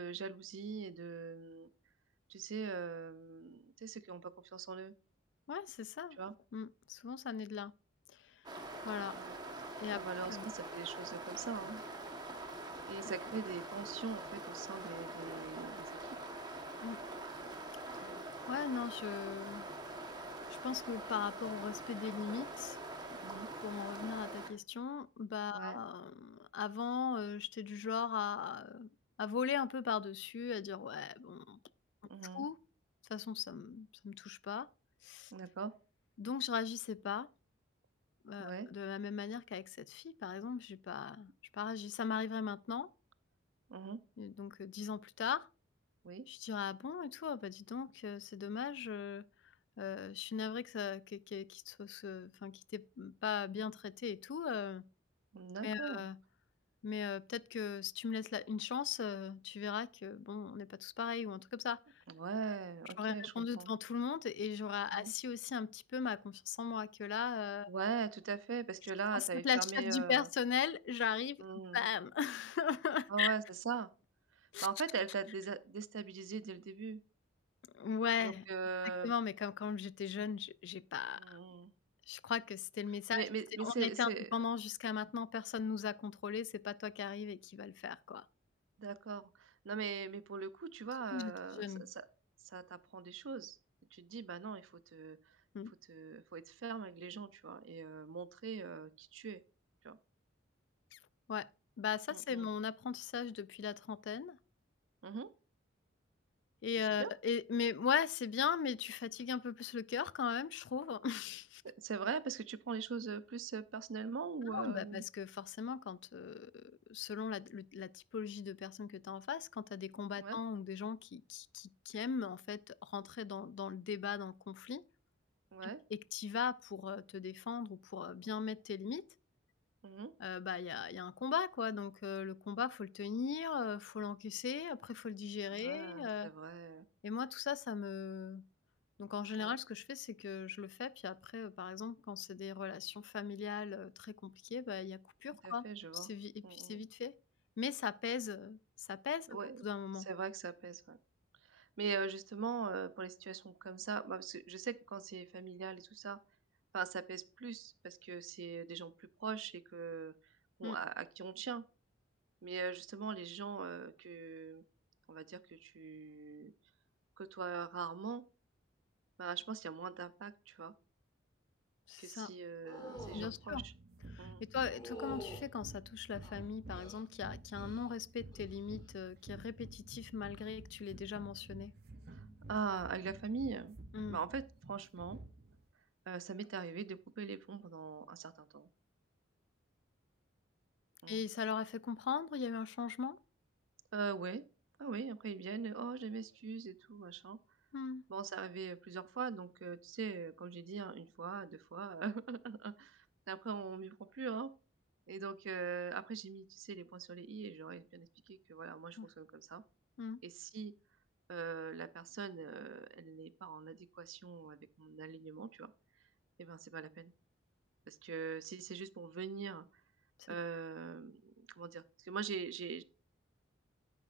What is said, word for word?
Heu, jalousie et de, mmh, tu sais, hem, tu sais, ceux qui ont pas confiance en eux. Ouais, c'est ça. Tu vois? Mmh. Souvent, ça naît de là. Voilà et après, Malheureusement, heu ça fait des choses, heu, comme ça, hein et ça crée des tensions, en fait, au sein des des des équipes. Mmh. Ouais, non, je je pense que par rapport au respect des limites, Mmh mh. pour en revenir à ta question, bah, Ouais. avant, heu, j'étais du genre à, heu, à voler un peu par-dessus, à dire: «Ouais, bon, on Mmh s'en mh. fout, de toute façon, ça me ça me touche pas». D'accord. Donc je réagissais pas, heu, Ouais. de la même manière qu'avec cette fille, par exemple, j'ai pas j'ai pas réagi. Ça m'arriverait maintenant Mmh mh. et donc heu, dix ans plus tard, Oui. je dirais: «Ah bon?» et tout. «Ah bah, dis donc, heu, c'est dommage, heu heu, je suis navrée que ça que que qu'il te se enfin, qu'il t'ait pas bien traitée et tout, heu, mais D'accord. heu mais heu, peut-être que si tu me laisses la une chance, heu, tu verras que bon, on n'est pas tous pareils» ou un truc comme ça. Ouais, OK, J'aurais je répondu comprends. devant tout le monde et j'aurais Mmh mh. assis aussi un petit peu ma confiance en moi que là, heu Ouais, tout à fait, parce je que suis là, tu censée avais être la chef fermé, du heu personnel, j'arrive, Mmh. bam! Ouais, ouais, c'est ça. Bah, en fait, elle t'a désa déstabilisée dès le début. Ouais, Donc heu exactement, mais comme quand j'étais jeune, j'ai j'ai pas Mmh mh. je crois que c'était le message, Mais mais c'est: mais «On a c'est été c'est indépendants jusqu'à maintenant, personne nous a contrôlés, c'est pas toi qui arrive et qui va le faire, quoi». D'accord. Non, mais mais pour le coup, tu Surtout que j'étais vois, heu, ça jeune. ça ça t'apprend des choses et tu te dis: «Bah, non, il faut te il Mmh. faut te faut être ferme avec les gens», tu vois? Et heu, montrer, heu, qui tu es, tu vois? Ouais, bah, ça, Mmh c'est mh. mon apprentissage depuis la trentaine Mmh mh. et Bah, c'est heu bien. et mais ouais, c'est bien, mais tu fatigues un peu plus le cœur quand même, je trouve. C'est c'est vrai parce que tu prends les choses, heu, plus, heu, personnellement ou Non, bah, heu? parce que forcément quand, heu, selon la le la typologie de personnes que tu as en face, quand tu as des Ouais. combattants ou des gens qui qui qui qui aiment, en fait, rentrer dans dans le débat, dans le conflit et Ouais. et que tu y vas pour, heu, te défendre ou pour, heu, bien mettre tes limites Mmh mh. heu, bah, il y a il y a un combat, quoi donc heu, le combat, faut le tenir, heu, faut l'encaisser, après faut le digérer, Ouais, heu c'est vrai. et moi, tout ça, ça me donc en général, Ouais. ce que je fais, c'est que je le fais puis après, heu, par exemple, quand c'est des relations familiales, heu, très compliquées, bah, il y a coupure, Tout à quoi. fait, je C'est vois. vi et Mmh puis c'est mh. vite fait. Mais ça pèse, heu, ça pèse au Ouais, bout d'un moment. c'est vrai que ça pèse, ouais. Mais heu, justement, heu, pour les situations comme ça, moi, parce que je sais que quand c'est familial et tout ça, enfin, ça pèse plus parce que c'est des gens plus proches et que bon, Mmh. à à qui on tient. Mais heu, justement, les gens, heu, que on va dire que tu côtoies rarement, bah, je pense qu'il y a moins d'impact, tu vois? Que C'est ça. si, heu, c'est des Bien gens sûr proches. Mmh. et toi et toi, comment tu fais quand ça touche la famille, par exemple, qu'il y a qu'il y a un non-respect de tes limites, heu, qui est répétitif malgré que tu l'aies déjà mentionné? Ah, avec la famille? Mmh. Bah, en fait, franchement, heu, ça m'est arrivé de couper les ponts pendant un certain temps. Et Mmh. ça leur a fait comprendre? Il y a eu un changement? Heu, ouais. Ah oui, après ils viennent: «Oh, je m'excuse et tout machin». Mmh. Bon, c'est arrivé, heu, plusieurs fois donc heu, tu sais, heu, comme j'ai dit, hein, une fois, deux fois, et après on m'y prend plus, hein et donc heu, après j'ai mis, tu sais, les points sur les i et je leur ai bien expliqué que voilà, moi je Mmh. fonctionne comme ça Mmh. et si, heu, la personne, heu, elle n'est pas en adéquation avec mon alignement, tu vois? Et ben, c'est pas la peine. Parce que si c'est juste pour venir, C'est hem, comment dire? Parce que moi j'ai j'ai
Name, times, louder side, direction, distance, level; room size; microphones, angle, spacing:
voice 1, 0.0-1.7 2.3-4.9 6.2-6.4 9.1-9.4 9.9-11.8 12.9-16.2 18.0-18.2 23.2-23.5 25.5-25.8 32.1-32.5 35.3-35.7 38.4-38.7 43.7-44.0 46.0-46.2 55.3-56.1 62.1-63.7 64.9-65.1 67.7-70.3 71.4-71.8 73.1-73.9 74.6-77.0 78.2-79.1 81.2-81.7 83.1-84.3 88.8-92.1 92.4-93.6 93.9-95.2 95.9-99.4 99.8-100.0 102.1-102.5 105.0-105.3 107.0-107.1 111.8-115.0 120.2-120.4 125.5-125.8 129.8-130.1 135.5-136.9 139.4-139.6 145.4-146.1 146.4-146.8 149.3-149.6 150.1-151.0 151.5-156.2 156.7-160.1 160.6-161.6 162.4-164.6 165.1-166.5 167.2-168.2 169.2-170.7 172.0-173.7 174.2-174.4 182.5-183.8 184.1-185.2 186.1-188.7 191.0-191.2 193.9-194.4 194.8-197.4 198.1-204.5 205.1-209.6 210.2-210.7 211.3-215.7 216.4-217.1 217.9-219.7 220.3-222.8, right 5 dB, 90° right, 0.5 m, -42 dB
voice 2, 5.5-6.2 6.5-7.7 8.8-9.1 9.8-10.0 10.3-10.4 16.8-17.0 17.9-18.1 18.5-19.7 20.6-22.8 23.6-28.9 29.2-31.6 32.3-32.6 33.1-34.7 35.0-35.3 36.2-37.3 38.2-41.3 41.6-42.9 44.2-45.5 46.3-49.2 49.8-54.8 55.6-56.2 56.8-61.8 63.0-67.7 69.1-71.4 71.7-73.3 74.5-74.7 77.7-78.4 79.0-81.4 82.1-83.3 83.6-88.3 91.1-91.8 95.5-95.7 100.9-101.0 101.3-101.5 101.8-104.4 106.6-111.6 114.5-124.8 125.6-129.1 130.2-136.3 137.0-138.4 139.0-145.6 145.9-147.1 147.6-148.6 148.9-149.3 149.6-150.1 160.6-160.8 171.9-172.3 173.1-173.6 174.1-181.7 183.9-184.2 191.1-193.2 197.7-198.0 209.0-209.1 210.0-210.2 220.2-220.3, left 7 dB, 65° left, 0.3 m, -39 dB
sound 1, 8.4-24.5, right 2 dB, 20° right, 1.2 m, -45 dB
sound 2, 172.6-173.3 174.7-175.5 176.2-177.0 177.5-178.0 178.3-178.8 180.3-180.5, equal, 20° left, 2.1 m, -49 dB
sound 3, 173.0-185.6, right 2 dB, 50° right, 0.7 m, -52 dB
9.8 x 9.0 x 2.5 m
head